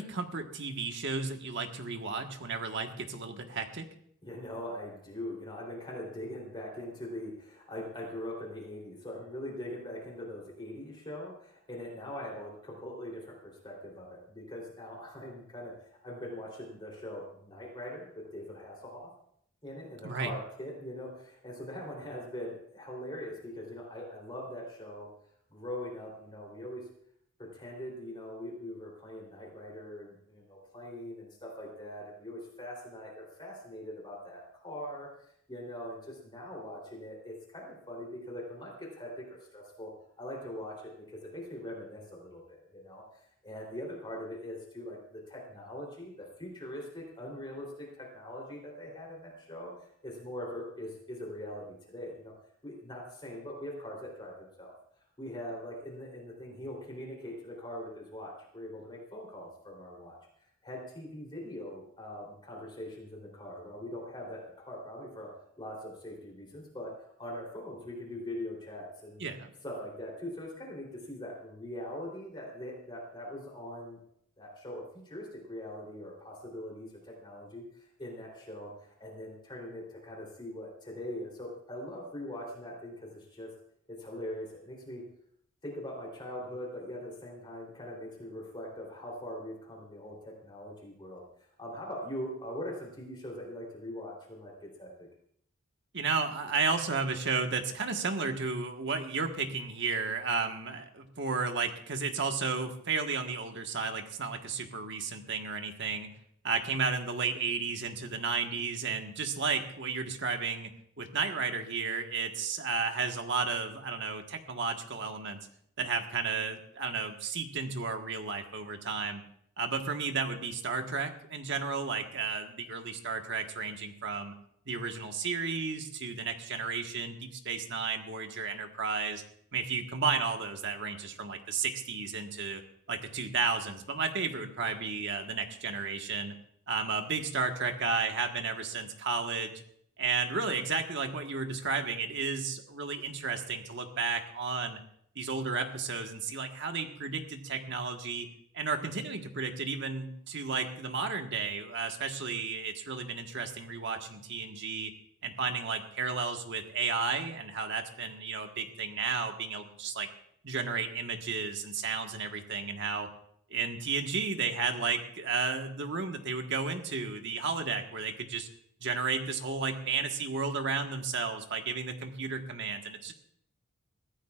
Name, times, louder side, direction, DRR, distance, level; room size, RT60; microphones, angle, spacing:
voice 1, 0.0-3.9 20.0-20.3 69.2-69.5 95.9-106.1 106.4-115.4 115.8-119.2 119.6-124.3 124.7-129.2 129.5-132.6 132.9-136.3 136.7-139.6 140.0-144.8 145.1-148.3 148.5-154.9 155.2-160.1 160.4-163.1 163.5-168.5 168.8-173.1, right 5 dB, 60° right, 5 dB, 1.4 m, -33 dB
voice 2, 4.2-15.7 16.0-19.1 19.6-25.1 25.5-26.9 27.4-35.1 35.5-39.9 40.2-52.3 52.6-54.7 55.2-60.2 60.6-66.9 67.2-69.2 69.6-74.0 74.4-83.5 83.9-85.0 85.6-91.2 91.6-95.1, left 1 dB, 25° left, -1 dB, 3.4 m, -42 dB
22.5 x 15.5 x 2.5 m, 0.68 s
head